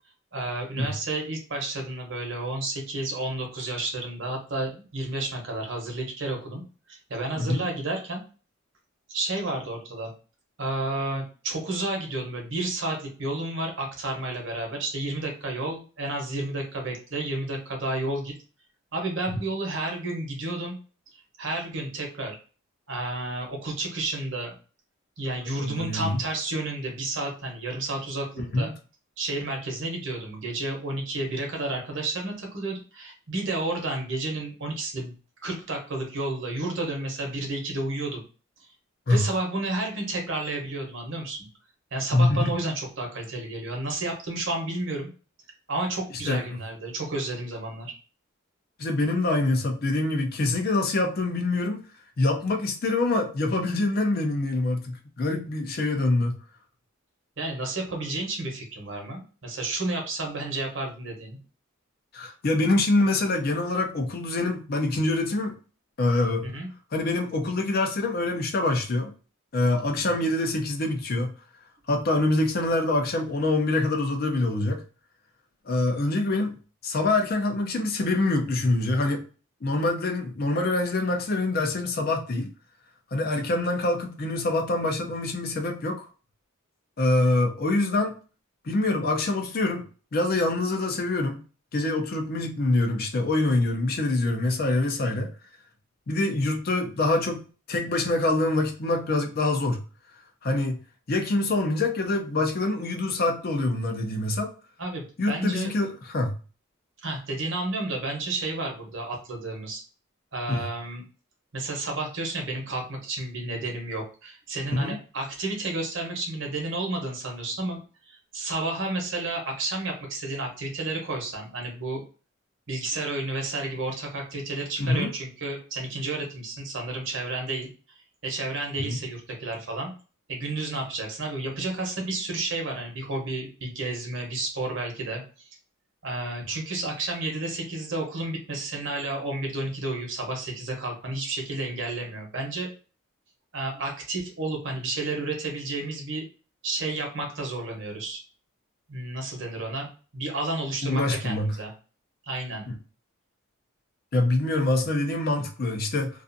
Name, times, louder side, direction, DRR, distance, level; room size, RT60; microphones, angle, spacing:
voice 1, 0.3-6.6 6.9-8.2 9.1-10.1 10.6-18.3 18.9-20.7 21.1-22.4 22.9-24.6 25.2-28.7 29.2-35.1 35.4-38.2 39.1-41.5 41.9-45.1 45.7-47.9 57.4-61.4 66.4-66.7 70.0-70.1 104.8-105.7 107.0-109.8 110.3-111.0 111.5-117.8 118.1-122.0 122.7-127.7 128.2-129.9 130.3-135.5 136.0-142.7 143.5-146.2 146.6-148.2 148.9-151.7 152.3-152.7, right 2 dB, 60° right, 1 dB, 0.8 m, -31 dB
voice 2, 25.6-26.2 28.4-28.7 39.1-39.3 42.1-42.5 46.3-46.4 48.8-51.8 52.2-56.3 62.1-65.5 66.0-66.5 66.9-69.1 69.5-71.3 71.9-74.8 75.7-76.5 76.8-79.2 79.6-82.5 83.1-86.0 87.0-88.1 88.6-89.8 90.1-91.4 91.7-95.3 96.1-99.8 100.4-100.8 101.1-104.5 105.2-106.4 110.5-110.7 114.7-115.0 124.8-125.1 128.8-129.0 150.8-151.5 152.7-152.8 154.1-156.1, left 2 dB, 45° left, 4 dB, 0.5 m, -25 dB
2.4 x 2.4 x 2.5 m, 0.36 s
head